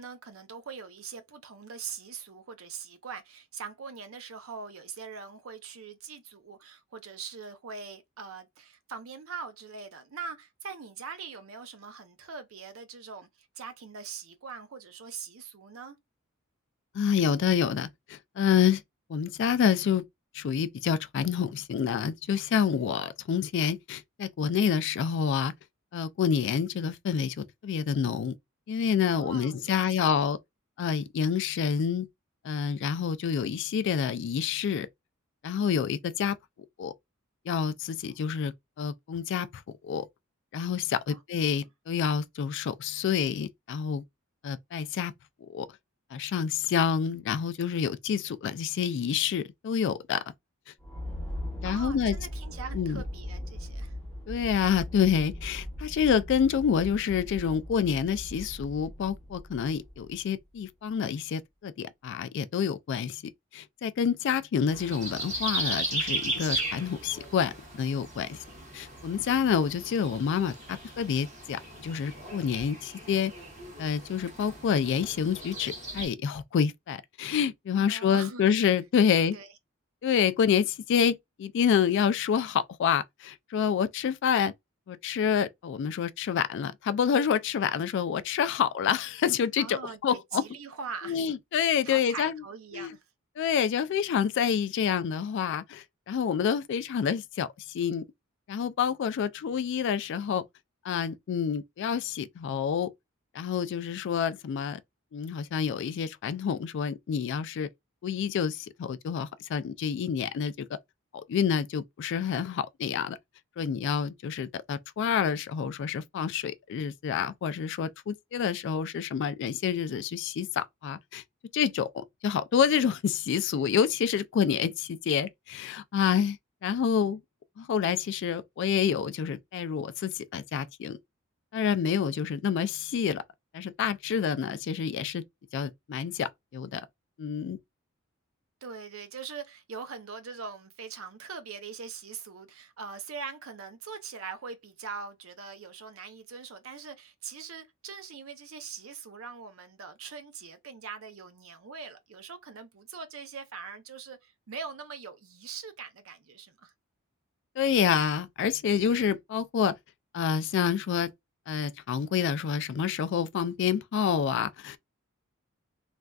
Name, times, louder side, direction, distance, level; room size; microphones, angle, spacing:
voice 1, 0.0-16.0 29.0-30.2 41.1-41.2 41.5-41.7 51.6-53.9 77.7-78.6 79.1-79.5 88.6-88.7 89.6-91.2 91.8-93.0 138.6-156.7, right 5 dB, 70° right, 0.6 m, -42 dB
voice 2, 16.9-18.8 19.1-20.0 20.3-25.5 25.9-28.3 28.7-30.4 30.8-32.1 32.4-34.9 35.4-36.4 36.8-36.9 37.5-39.5 39.8-40.1 40.5-44.0 44.4-45.1 45.5-45.7 46.1-50.2 51.6-52.2 52.7-53.0 54.3-68.4 68.7-73.3 73.8-79.4 80.0-84.5 84.9-90.4 91.0-92.4 92.7-93.0 93.4-97.5 97.7-98.1 98.5-100.4 100.8-102.9 103.3-104.8 105.1-107.7 108.0-110.7 111.1-113.2 113.6-121.2 121.5-126.4 126.6-127.2 127.6-131.0 131.5-133.2 133.5-135.2 135.5-136.8 137.2-137.6 157.6-159.7 160.1-161.1 161.5-164.8, left 7 dB, 60° left, 0.3 m, -28 dB
sound 1, 50.8-60.4, left 1 dB, 5° left, 1.5 m, -39 dB
sound 2, 64.7-76.1, right 1 dB, 35° right, 1.4 m, -36 dB
3.3 x 2.5 x 2.3 m
head